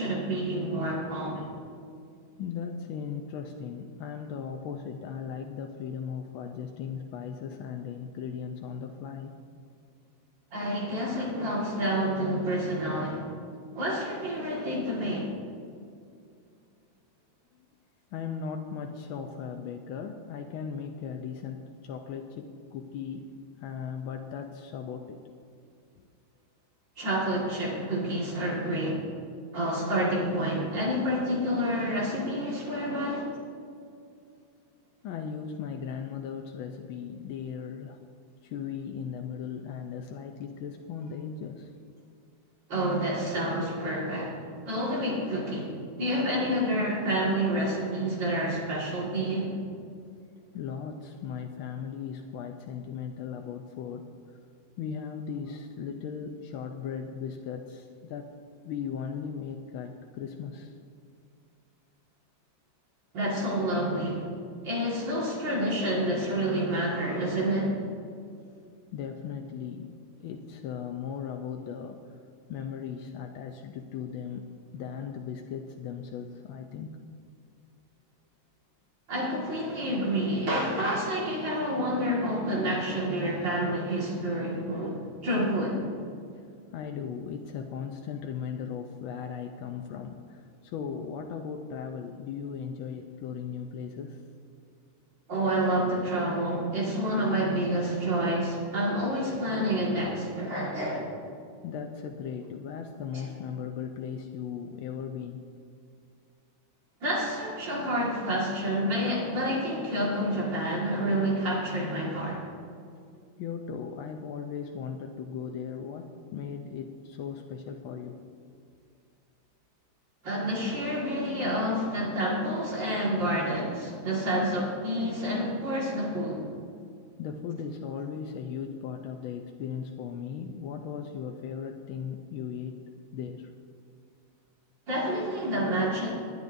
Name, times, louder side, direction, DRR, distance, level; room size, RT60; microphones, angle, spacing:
voice 1, 0.0-1.5 10.5-13.3 13.7-15.3 27.0-29.1 29.5-33.3 42.7-44.4 44.7-45.7 46.0-49.5 63.1-64.3 64.6-67.8 79.1-85.8 95.3-101.1 103.1-103.3 107.0-112.4 120.2-126.5 134.9-136.1, equal, 65° right, -5 dB, 2.7 m, -28 dB
voice 2, 2.4-9.3 17.5-17.7 18.1-23.3 23.6-25.2 26.0-26.1 35.0-38.0 38.4-41.7 50.5-54.1 54.8-58.3 58.6-60.7 68.9-69.9 70.2-72.2 72.5-74.4 74.7-77.0 86.7-94.2 101.6-105.4 113.3-118.2 127.2-132.7 133.1-133.5, left 7 dB, 90° left, 3 dB, 1.5 m, -37 dB
20.0 x 9.8 x 2.6 m, 2.3 s
omnidirectional pair, 2.2 m